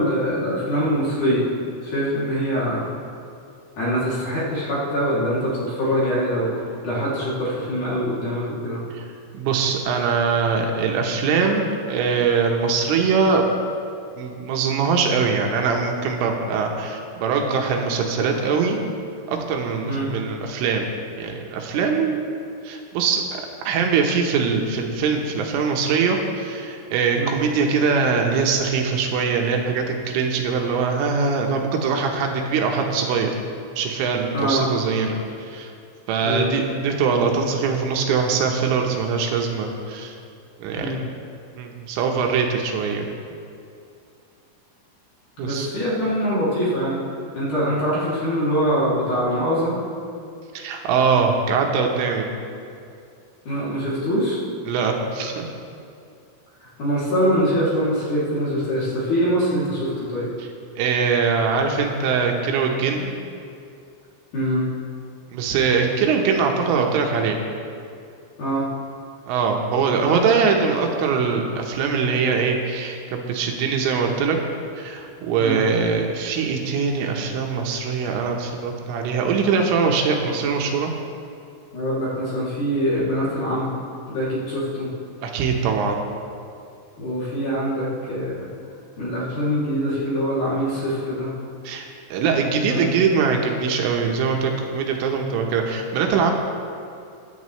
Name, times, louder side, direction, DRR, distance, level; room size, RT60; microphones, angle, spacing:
voice 1, 0.0-1.5 1.8-2.9 3.8-8.8 19.8-20.1 27.1-27.3 34.3-34.7 36.2-36.5 40.8-41.0 45.4-47.0 47.3-49.8 53.5-54.4 56.8-60.3 64.3-64.7 68.4-68.7 75.4-75.6 81.7-83.7 84.1-84.9 87.0-88.4 89.0-91.3 92.7-93.3, equal, 45° left, -8 dB, 3.8 m, -23 dB
voice 2, 9.3-13.4 14.2-18.8 19.3-20.9 21.2-22.2 22.6-23.2 23.7-33.4 33.7-35.7 36.1-40.2 40.6-41.1 41.6-43.1 45.4-45.7 50.6-52.3 54.7-55.5 60.8-63.1 65.3-67.4 69.3-74.4 74.8-80.9 85.2-86.0 91.7-96.3, right 5 dB, 80° right, 2 dB, 3.6 m, -22 dB
22.0 x 10.5 x 3.2 m, 2.5 s
omnidirectional pair, 5.7 m